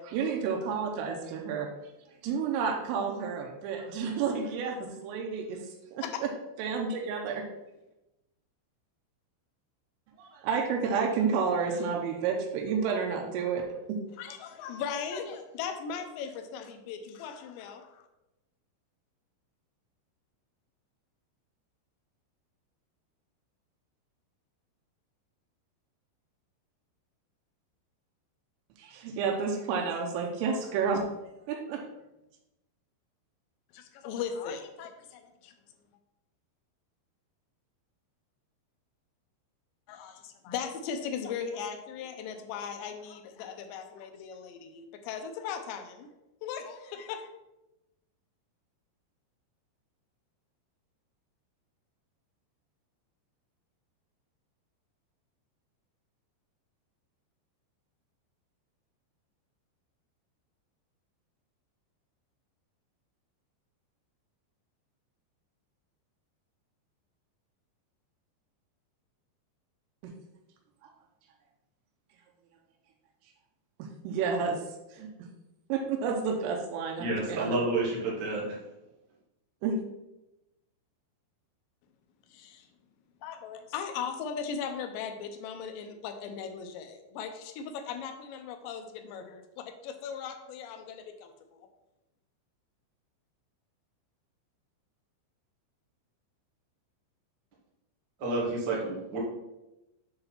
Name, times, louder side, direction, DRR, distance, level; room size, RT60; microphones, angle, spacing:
voice 1, 0.0-1.7 2.2-6.3 6.6-7.5 10.2-14.0 28.8-31.1 31.5-31.8 70.0-70.1 73.8-74.6 74.9-75.1 75.7-77.6 79.6-79.8, right 5 dB, 90° right, 1 dB, 3.4 m, -30 dB
voice 2, 14.2-18.1 33.7-35.5 39.9-46.1 46.4-47.3 82.3-82.7 83.2-91.7, left 7 dB, 80° left, 6 dB, 2.8 m, -38 dB
voice 3, 77.0-78.6 98.2-99.2, right 2 dB, 55° right, -5 dB, 1.3 m, -30 dB
7.7 x 4.0 x 5.9 m, 0.96 s
omnidirectional pair, 5.7 m